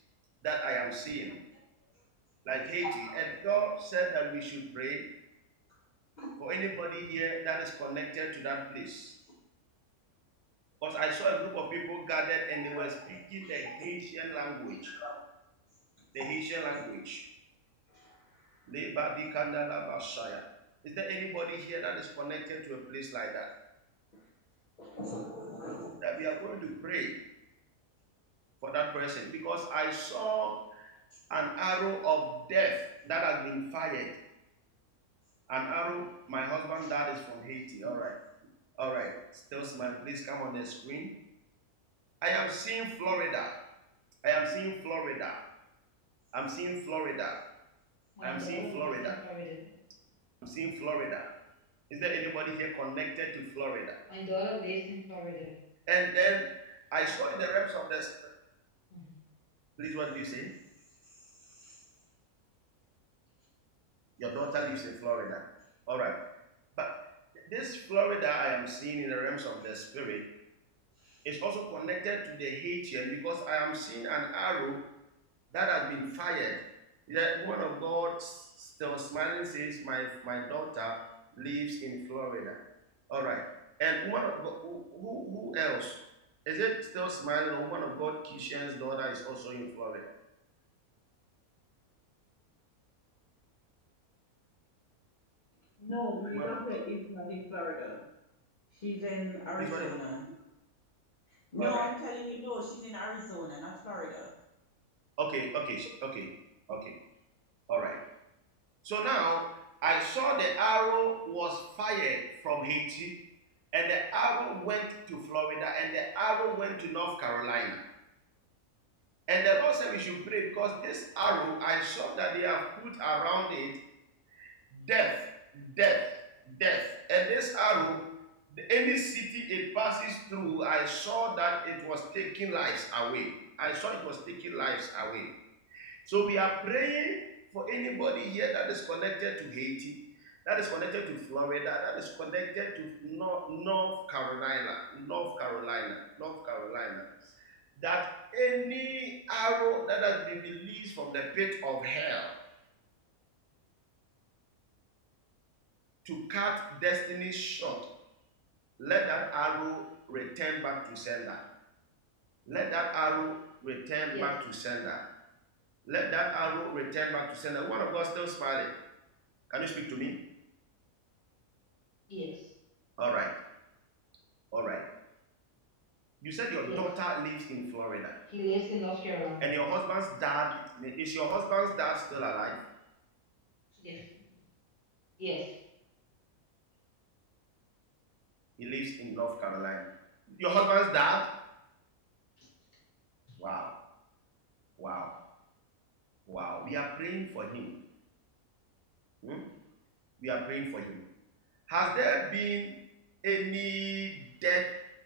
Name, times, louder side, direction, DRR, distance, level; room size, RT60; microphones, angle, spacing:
voice 1, 0.4-1.4 2.5-5.0 6.4-9.1 10.8-12.9 13.3-14.9 16.1-17.2 18.7-20.4 20.8-23.5 26.0-27.2 28.6-30.9 31.3-34.1 35.5-38.1 38.8-39.1 39.5-41.1 42.2-43.6 44.2-45.4 46.3-47.4 48.2-49.2 50.4-51.3 51.9-54.0 55.9-58.1 59.8-60.5 64.2-65.4 65.9-66.2 66.8-67.0 67.5-70.2 71.2-74.8 75.5-76.6 77.1-81.0 81.4-82.6 83.1-83.4 83.8-86.0 86.5-90.0 96.3-96.6 99.6-99.9 101.6-101.9 105.2-106.3 106.7-106.9 107.7-108.0 108.8-109.5 109.8-113.1 113.7-117.8 119.3-123.7 124.4-125.2 125.5-126.2 126.5-128.1 128.5-135.3 135.7-137.3 137.5-139.9 140.5-147.0 147.5-152.3 156.1-157.9 158.8-161.4 162.5-165.1 165.8-168.7 169.5-170.2 173.0-173.3 174.5-174.8 176.2-178.2 179.4-182.6 188.6-189.8 190.3-191.3 193.4-193.7 194.8-195.1 196.3-197.7 199.2-199.5 200.2-201.0 201.7-202.7 203.2-204.7, right 4 dB, 90° right, 2 dB, 1.1 m, -33 dB
voice 2, 2.7-3.3 6.2-6.3 12.8-12.9 13.4-13.7 14.8-15.2 16.2-16.3 17.9-18.6 24.8-26.0 36.8-36.9 37.8-37.9 61.2-61.8 71.0-71.2 95.8-98.0 98.7-100.2 101.5-104.3, left 1 dB, 65° left, -6 dB, 0.4 m, -39 dB
voice 3, 48.2-49.7 54.1-55.6 58.9-59.2 164.1-164.3 172.1-172.5 176.6-176.8 178.3-179.5 183.8-184.0 185.2-185.6 192.4-192.5, right 1 dB, 40° left, -6 dB, 0.8 m, -37 dB
3.1 x 2.3 x 2.7 m, 0.84 s
omnidirectional pair, 1.5 m